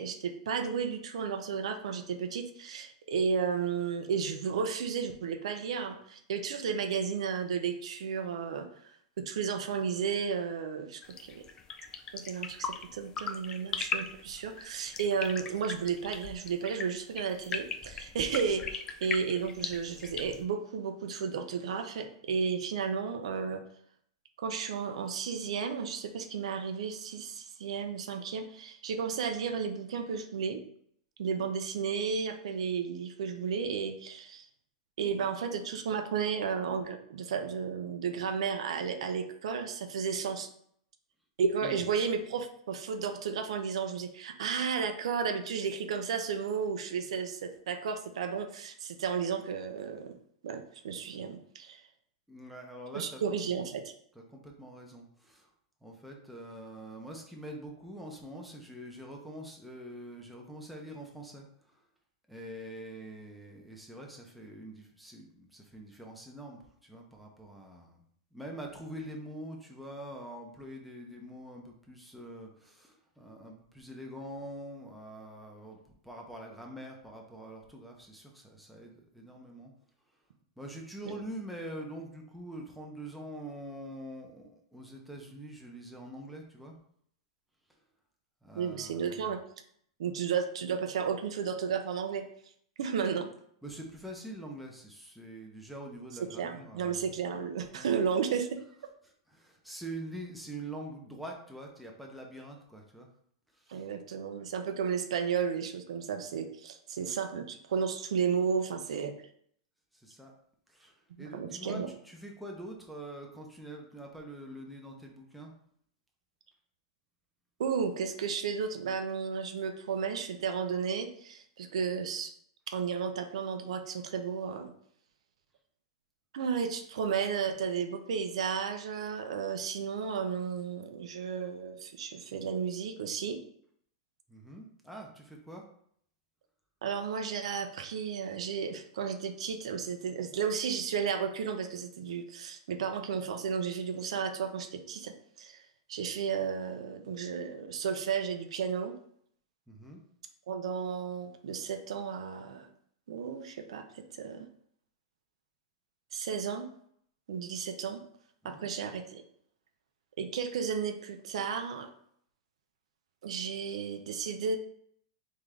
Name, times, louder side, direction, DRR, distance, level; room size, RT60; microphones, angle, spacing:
voice 1, 0.0-8.7 9.2-11.4 12.1-23.6 24.4-30.6 31.2-34.5 35.0-40.5 41.4-50.2 50.4-51.8 52.9-53.9 81.1-81.2 88.6-89.4 90.0-92.3 92.8-93.3 96.2-98.6 103.7-109.1 111.1-111.9 117.6-122.3 122.7-124.7 126.3-133.4 136.8-145.6 145.9-149.0 150.5-152.7 153.1-154.5 156.1-156.7 157.3-158.0 158.4-159.2 160.2-161.9 163.2-164.6, right 6 dB, 90° right, 7 dB, 0.6 m, -33 dB
sound 1, 11.0-20.4, left 6 dB, 20° left, 0.3 m, -39 dB
voice 2, 52.3-53.2 54.1-55.5 55.8-61.8 62.3-68.0 68.3-75.8 76.0-79.7 80.6-86.8 88.4-89.2 93.6-97.0 97.7-97.9 99.0-103.1 103.5-103.8 109.9-110.3 110.7-115.5 134.3-135.7 149.7-150.0 158.4-159.0, right 1 dB, ahead, -1 dB, 0.7 m, -45 dB
3.8 x 3.7 x 3.3 m, 0.64 s
supercardioid pair, 155°, 3 cm